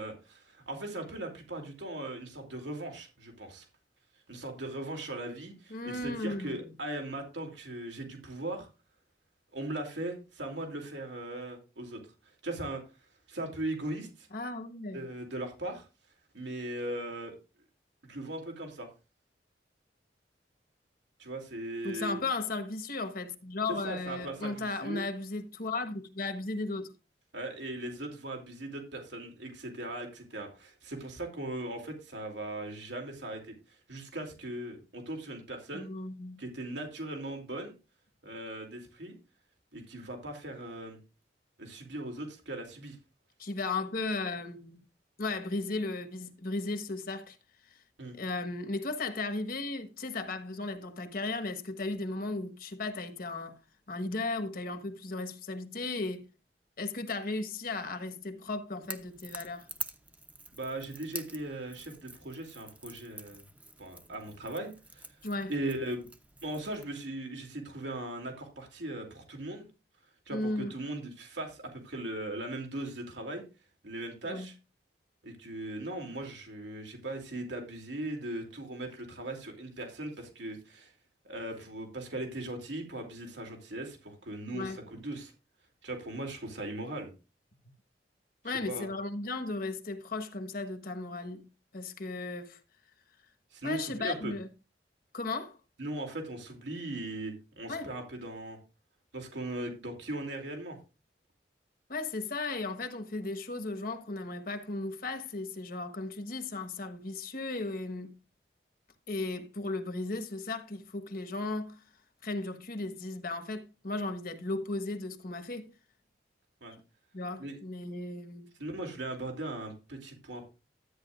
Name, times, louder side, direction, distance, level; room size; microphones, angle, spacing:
voice 1, 0.0-3.7 4.3-8.7 9.5-12.0 12.4-12.8 13.3-14.3 14.9-15.9 16.3-17.4 18.1-18.9 21.2-22.2 23.7-25.1 27.3-33.5 33.9-35.9 36.4-37.7 38.2-39.1 39.7-41.0 41.6-43.0 48.0-48.2 60.5-63.4 63.8-65.1 65.5-66.0 66.4-69.7 70.3-73.4 73.8-74.5 75.2-80.9 81.2-85.3 85.8-87.1 88.4-88.9 93.5-94.3 95.8-98.6 99.1-100.8 116.6-116.8 117.4-117.6 118.6-120.5, right 1 dB, 90° right, 2.7 m, -39 dB
voice 2, 5.7-6.7 14.3-15.0 21.8-26.9 35.7-36.4 43.4-44.8 45.2-47.4 48.1-53.6 53.9-56.2 56.8-59.7 65.2-65.5 70.3-70.7 74.2-74.5 84.5-84.8 88.4-91.5 91.7-92.6 93.6-94.5 95.1-95.6 97.7-97.9 101.9-108.1 109.1-111.8 112.2-115.7 117.1-118.5, left 3 dB, 55° left, 1.3 m, -35 dB
Crackle / Crack, 58.8-66.9, right 2 dB, 10° right, 0.8 m, -46 dB
13.0 x 9.4 x 2.4 m
head